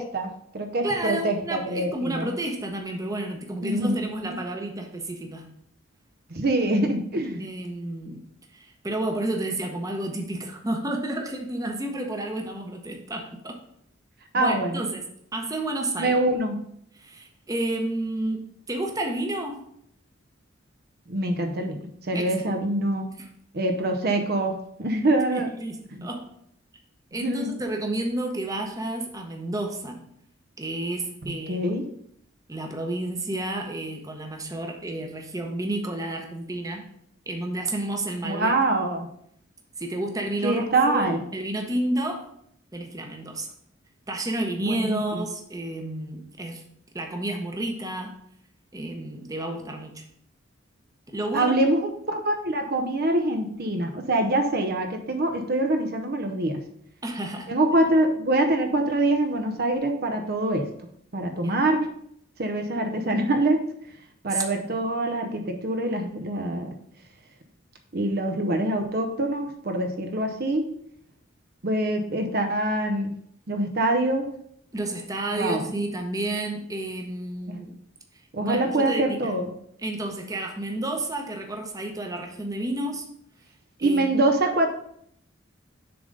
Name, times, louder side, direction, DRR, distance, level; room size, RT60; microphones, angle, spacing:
voice 1, 0.0-2.3 3.6-4.0 4.3-4.4 6.3-7.4 14.3-14.9 16.0-16.6 21.1-21.8 22.1-23.1 23.5-25.5 25.9-26.1 27.2-27.5 31.2-31.8 38.2-39.1 40.4-41.3 44.6-45.2 51.3-56.6 57.5-60.7 61.1-61.9 62.4-63.6 64.2-66.7 67.9-70.7 71.6-73.2 73.5-74.3 75.3-75.6 77.5-77.6 78.3-79.5 83.8-84.7, right 1 dB, 50° right, 5 dB, 0.7 m, -25 dB
voice 2, 0.8-5.5 7.4-8.2 8.5-13.6 14.3-15.0 15.3-16.2 16.9-19.6 22.1-22.3 23.2-23.3 25.3-26.3 27.1-30.0 30.6-31.7 32.5-36.8 37.3-38.5 39.8-42.3 42.7-43.5 44.1-46.6 46.9-48.1 48.7-50.0 51.1-51.5 57.0-57.5 61.4-61.6 64.3-64.8 74.7-77.7 78.4-79.3 79.8-83.1 83.8-84.1, right 1 dB, 15° right, 2 dB, 0.8 m, -31 dB
6.8 x 3.8 x 5.3 m, 0.69 s
head